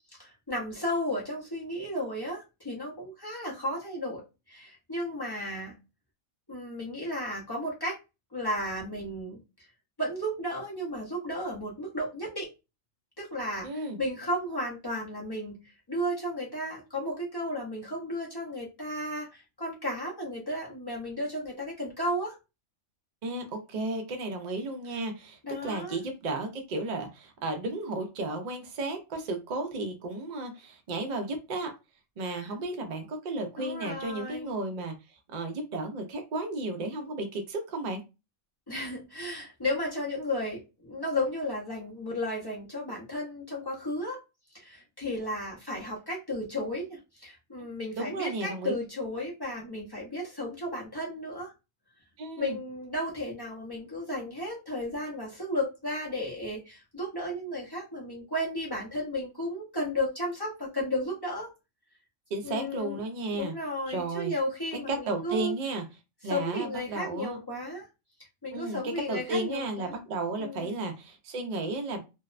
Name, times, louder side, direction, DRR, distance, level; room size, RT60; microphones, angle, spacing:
voice 1, 0.2-4.2 4.5-5.7 6.5-8.0 8.3-9.4 10.0-12.5 13.2-15.6 15.9-22.3 25.4-26.0 32.3-32.5 33.6-34.5 38.7-44.2 44.5-51.5 52.4-61.5 62.4-63.0 63.3-65.5 66.2-67.9 68.4-70.0 70.4-70.7, left 1 dB, 35° left, -4 dB, 0.4 m, -34 dB
voice 2, 13.6-14.0 23.2-31.7 32.2-34.9 35.3-38.0 48.0-48.8 52.2-52.6 62.3-63.5 63.9-64.3 64.9-65.8 66.2-67.4 68.5-72.0, right 2 dB, 70° right, 5 dB, 0.4 m, -33 dB
2.6 x 2.0 x 2.4 m, 0.27 s
omnidirectional pair, 1.4 m